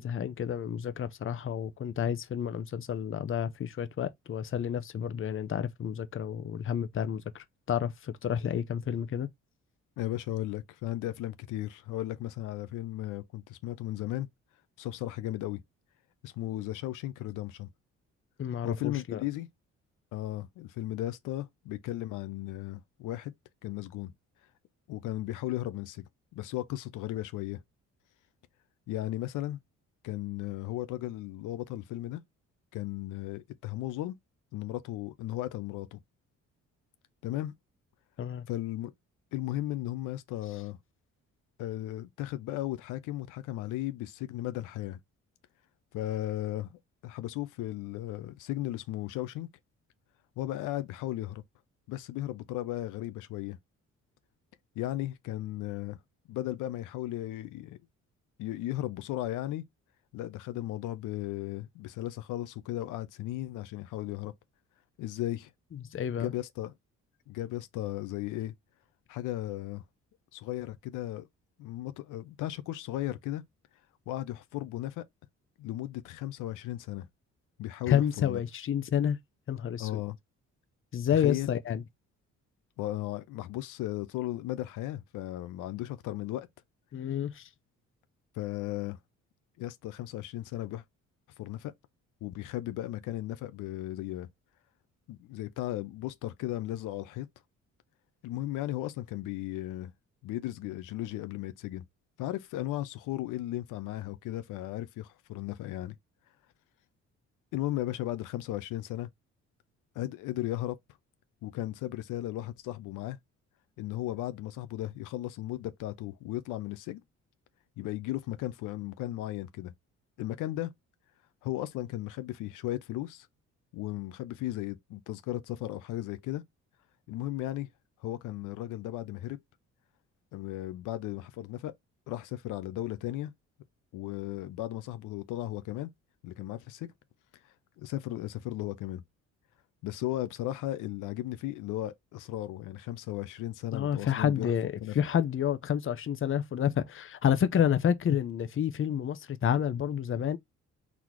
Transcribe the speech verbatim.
زهقان كده من المذاكرة بصراحة، وكنت عايز فيلم ولا مسلسل أضيع فيه شوية وقت وأسلي نفسي برضو. يعني أنت عارف المذاكرة والهم بتاع المذاكرة، تعرف اقترح لي أي كام فيلم كده؟ يا باشا اقول لك في عندي افلام كتير. هقول لك مثلا على فيلم آه، كنت سمعته من زمان، بس هو بصراحه جامد قوي. اسمه ذا شاوشينك ريدمشن. هو فيلم معرفوش لأ. انجليزي. اه الفيلم ده يا اسطى بيتكلم عن آه، واحد كان مسجون، وكان بيحاول يهرب من السجن، بس هو قصته غريبه شويه. يعني مثلا كان آه، هو الراجل اللي هو بطل الفيلم ده كان آه، اتهموه ظلم، ان مراته ان هو قتل مراته. تمام. تمام. فالمهم ان هم يا اسطى آه، اتاخد بقى واتحاكم واتحكم عليه بالسجن مدى الحياة. فحبسوه في السجن اللي اسمه شاوشنك. وهو بقى قاعد بيحاول يهرب، بس بيهرب بطريقة بقى غريبة شوية. يعني كان آه، بدل بقى ما يحاول ي- ي- يهرب بسرعة يعني، لا ده خد الموضوع ب- بسلاسة خالص وكده، وقعد سنين عشان يحاول يهرب. ازاي؟ بس إيه جاب بقى؟ يا اسطى جاب يا اسطى زي ايه، حاجة صغيرة كده، مط... بتاع شاكوش صغير كده، وقعد يحفر بنفق لمدة خمسة وعشرين سنة، بيحاول يحفر خمسة نفق. وعشرين سنة؟ يا نهار أسود. اه إزاي يا اسطى تخيل. يعني؟ هو محبوس طول مدى الحياة، فما عندوش أكتر من الوقت. مم. ف يا اسطى خمسة وعشرين سنة بيحفر نفق، وبيخبي بقى مكان النفق ب- زي زي بتاع بوستر كده ملزق على الحيط. المهم يعني هو أصلا كان بي... بيدرس ج- جيولوجيا قبل ما يتسجن، فعارف أنواع الصخور وإيه اللي ينفع معاها وكده، فعارف يحفر النفق يعني. المهم يا باشا بعد ال خمسة وعشرين سنة قد- قدر يهرب. وكان ساب رسالة لواحد صاحبه معاه، إن هو بعد ما صاحبه ده يخلص المدة بتاعته ويطلع من السجن، يبقى يجيله في مكان في مكان معين كده. المكان ده هو أصلا كان مخبي فيه شوية فلوس، ومخبي فيه زي تذكرة سفر أو حاجة زي كده. المهم يعني هو كان الراجل ده بعد ما هرب، آه، بعد ما حفر نفق، راح سافر على دولة تانية. وبعد ما صاحبه طلع هو كمان، اللي كان معاه في السجن، سافر سافر له هو كمان. بس هو بصراحة اللي عجبني فيه اللي هو إصراره، يعني خمسة وعشرين سنة اه في متواصلين حد بيحفر في في نفق. حد يقعد خمسة وعشرين سنة يحفر نفق؟ على فكرة أنا فاكر إن في فيلم مصري اتعمل برضو زمان،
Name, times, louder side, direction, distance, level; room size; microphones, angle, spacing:
voice 1, 0.0-9.3 18.4-19.2 38.2-38.5 65.7-66.3 77.9-79.2 79.5-80.0 80.9-81.8 86.9-87.5 143.7-150.4, left 9 dB, 45° left, 0.7 m, -30 dB
voice 2, 10.0-14.3 14.8-15.6 16.2-17.7 18.6-19.5 20.1-23.3 23.6-24.1 24.9-27.6 28.9-29.6 30.0-32.2 32.7-34.2 34.5-36.0 37.2-37.5 38.5-38.9 39.3-40.8 41.6-45.0 45.9-49.5 50.4-51.4 51.9-53.6 54.8-56.0 56.3-57.8 58.4-59.6 60.1-64.3 65.0-65.5 66.2-66.7 67.3-68.5 69.1-69.8 70.3-71.3 71.6-73.4 74.1-75.0 75.6-77.1 77.6-78.4 79.8-80.2 81.1-81.5 82.8-86.5 88.4-89.0 89.6-90.8 91.4-91.7 92.2-94.3 95.1-97.3 98.2-99.9 100.2-101.8 102.2-106.0 107.5-109.1 110.0-110.8 111.4-113.2 113.8-117.0 117.8-119.7 120.2-120.7 121.4-123.3 123.7-126.4 127.1-127.7 128.0-129.4 130.3-131.7 132.1-133.3 133.9-135.9 136.2-136.9 137.8-139.0 139.8-144.5 144.8-144.9, left 15 dB, 90° left, 0.6 m, -36 dB
4.1 x 2.8 x 4.5 m
cardioid pair, 90°, 30 cm